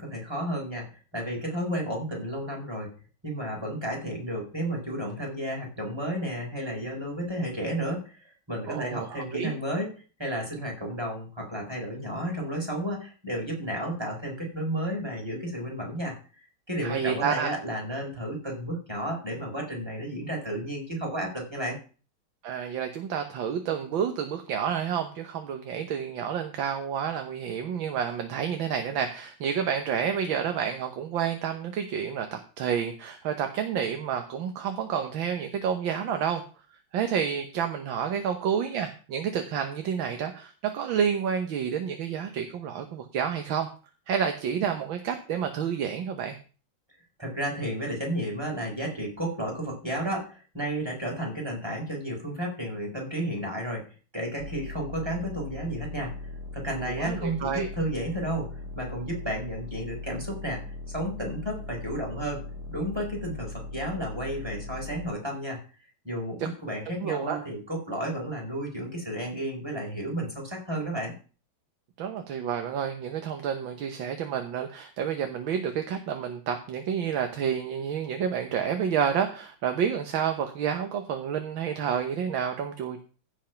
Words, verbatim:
Có thể khó hơn nha, tại vì cái thói quen ổn định lâu năm rồi, nhưng mà vẫn cải thiện được nếu mà chủ động tham gia hoạt động mới nè, hay là giao lưu với thế hệ trẻ nữa. Mình có thể Ồ, học hợp thêm kỹ lý. năng mới, hay là sinh hoạt cộng đồng, hoặc là thay đổi nhỏ trong lối sống á, đều giúp não tạo thêm kết nối mới và giữ cái sự minh mẫn nha. Cái điều quan Hay vậy trọng ở đây ta? á, là nên thử từng bước nhỏ để mà quá trình này nó diễn ra tự nhiên chứ không có áp lực nha bạn. À, vậy là chúng ta thử từng bước, từng bước nhỏ thôi, phải hông? Chứ không được nhảy từ nhỏ lên cao quá là nguy hiểm. Nhưng mà mình thấy như thế này nữa nè, nhiều các bạn trẻ bây giờ đó bạn, họ cũng quan tâm đến cái chuyện là tập thiền, rồi tập chánh niệm mà cũng không có cần theo những cái tôn giáo nào đâu. Thế thì cho mình hỏi cái câu cuối nha, những cái thực hành như thế này đó, nó có liên quan gì đến những cái giá trị cốt lõi của Phật giáo hay không? Hay là chỉ là một cái cách để mà thư giãn thôi bạn? Thật ra thiền với lại chánh niệm á, là giá trị cốt lõi của Phật giáo đó, nay đã trở thành cái nền tảng cho nhiều phương pháp rèn luyện tâm trí hiện đại rồi, kể cả khi không có gắn với tôn giáo gì hết nha. Thực hành này á, Quá tuyệt không chỉ giúp vời! thư giãn thôi đâu, mà còn giúp bạn nhận diện được cảm xúc nè, sống tỉnh thức và chủ động hơn, đúng với cái tinh thần Phật giáo là quay về soi sáng nội tâm nha. Dù mục Chắc đích của bạn khác đúng nhau luôn á, á. thì cốt lõi vẫn là nuôi dưỡng cái sự an yên với lại hiểu mình sâu sắc hơn đó bạn. Rất là tuyệt vời bạn ơi, những cái thông tin bạn chia sẻ cho mình nữa, để bây giờ mình biết được cái cách là mình tập những cái như là thiền như như những cái bạn trẻ bây giờ đó, rồi biết làm sao Phật giáo có phần linh hay thờ như thế nào trong chùa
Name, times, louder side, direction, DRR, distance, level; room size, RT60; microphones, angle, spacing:
voice 1, 0.0-2.9 3.2-9.9 10.2-16.1 16.7-21.8 47.2-56.1 56.5-62.4 62.7-65.6 66.0-71.1, right 1 dB, 10° right, -1 dB, 4.5 m, -32 dB
voice 2, 8.7-9.5 16.8-17.5 22.4-36.4 36.9-43.7 44.1-46.4 56.8-57.7 66.4-66.5 67.0-67.4 72.0-83.0, right 8 dB, 75° right, 6 dB, 1.8 m, -29 dB
sound 1, 54.4-65.1, left 3 dB, 55° right, 1.9 m, -39 dB
15.5 x 5.6 x 5.8 m, 0.37 s
omnidirectional pair, 2.2 m